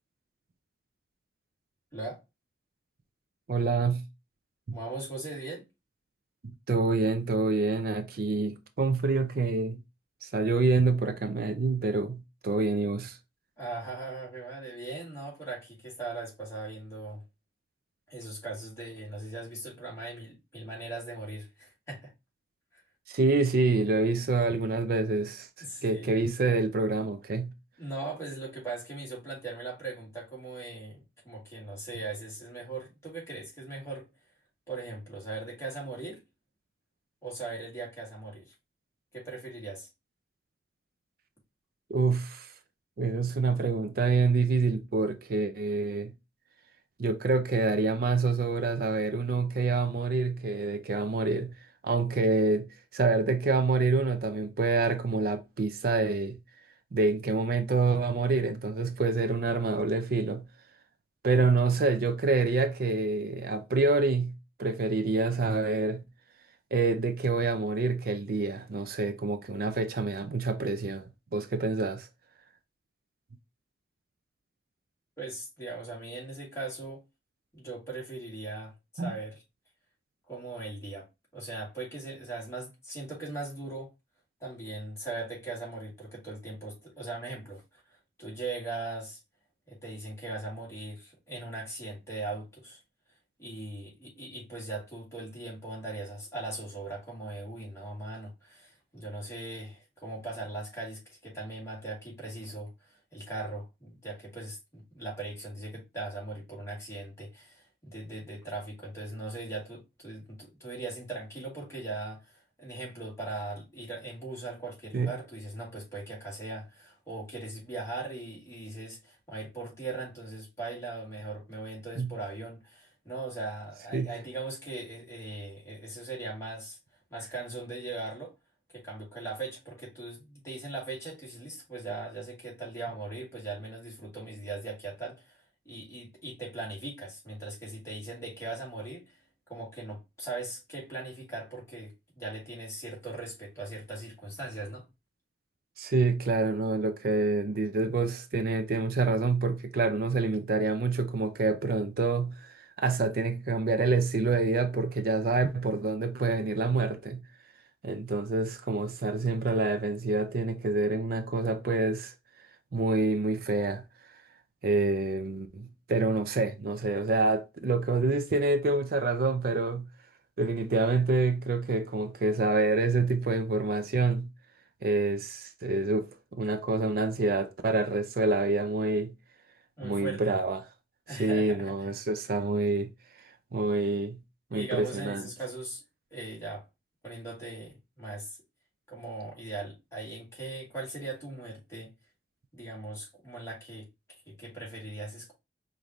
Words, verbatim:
Hola, Hola, vamos, José, bien. todo bien, todo bien. Aquí con frío que está lloviendo por acá en Medellín, pero todo bien y vos. Ah, vale, bien, ¿no? Por aquí que estaba la vez pasada viendo esos casos de, no sé si has visto el programa de Mil, Mil Maneras de Morir. Sí, sí, lo he visto algunas veces. ¿Qué, qué Sí. viste del programa, ok? No, pues lo que pasa es que me hizo plantearme la pregunta como de, como que no sé, a veces es mejor, ¿tú qué crees que es mejor, por ejemplo, saber de qué vas a morir o saber el día que vas a morir? ¿Qué preferirías? Uf, eso es una pregunta bien difícil porque eh, yo creo que daría más zozobra saber uno que ya va a morir que de qué va a morir. Aunque saber de qué va a morir uno también puede dar como la pista de, de en qué momento va a morir. Entonces puede ser un arma de doble filo. Pero no sé, yo creería que a priori preferiría saber eh, de qué voy a morir que el día. No sé, como que una fecha me da mucha presión. ¿Vos qué pensás? Pues, digamos, a mí en ese caso, yo preferiría saber como el día. O sea, puede que sea, o sea, es más, siento que es más duro también saber de qué vas a morir porque todo el tiempo, est- o sea, un ejemplo, tú llegas, eh, te dicen que vas a morir en un accidente de autos y, y, y- y pues ya tú todo el tiempo andarías a, a la zozobra como de, uy, no, mano, yo no sé cómo pasar las calles, que, que también mate aquí preciso el carro, ya que pues la predicción dice que te vas a morir por un accidente de, de, de tráfico. Entonces, no sé, ya tú, tú, tú, tú dirías intranquilo porque ya, en ejemplo, para ir en bus a cualquier Sí. lugar, tú dices, no, pues puede que acá sea. O quieres viajar y, y dices, voy a ir por tierra, entonces paila, mejor me voy entonces por avión. No, o sea, ahí- Sí. ahí digamos que eh, eh, eso sería más, más cansón de llevarlo que cambio que la fecha, porque tú te dicen la fecha y tú dices, listo, pues ya, ya sé que tal día va a morir, pues ya al menos disfruto mis días de aquí a tal y, y, y te planificas, mientras que si te dicen de qué vas a morir, como que no sabes qué planificar porque ya le tienes cierto respeto a ciertas circunstancias, ¿no? Sí, claro, no, lo que dices vos tiene, tiene mucha razón porque claro, uno se limitaría mucho como que de pronto hasta tiene que cambiar el estilo de vida porque ya sabe por dónde puede venir la muerte. Entonces, como estar siempre a la defensiva tiene que ser una cosa pues muy, muy fea. Eh, pero no sé, no sé, o sea, lo que vos decís tiene, tiene mucha razón, pero definitivamente creo que como que saber ese tipo de información es, es uf, una cosa, una ansiedad para el resto de la vida muy, Muy muy fuerte. brava. Sí, no, eso está muy, muy, Y muy digamos en estos impresionante. casos, eh, ya poniéndote más como ideal, ahí en qué, ¿cuál sería tu muerte, digamos, como en la que, que, que preferirías escoger?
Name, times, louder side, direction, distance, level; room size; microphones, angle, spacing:
voice 1, 1.9-2.2 4.7-5.6 13.6-17.2 18.1-22.1 22.7-22.8 25.6-26.1 27.8-34.1 34.7-36.2 37.2-38.5 39.1-39.9 75.2-77.0 77.5-79.4 80.3-81.1 81.3-83.9 84.4-87.8 88.2-89.2 89.7-92.8 93.4-126.8 127.1-128.3 128.7-139.2 139.5-144.8 179.8-180.2 181.1-181.9 184.5-185.8 186.1-186.7 187.0-188.4 188.9-191.9 192.5-193.9 194.3-195.3, right 3 dB, 15° left, 2.0 m, -39 dB
voice 2, 3.5-4.0 4.7-4.8 6.7-9.8 10.2-13.2 23.1-27.5 41.9-42.5 43.0-46.1 47.0-51.5 51.8-56.4 56.9-60.5 61.2-64.3 64.6-66.0 66.7-72.1 79.0-79.1 114.9-115.1 122.0-122.1 123.9-124.1 145.8-157.2 157.8-162.1 162.7-163.8 164.6-169.9 170.4-174.3 174.8-179.1 179.8-180.6 181.1-182.9 183.5-184.2 184.5-185.2, right 3 dB, 55° right, 0.4 m, -27 dB
5.0 x 2.6 x 3.0 m
head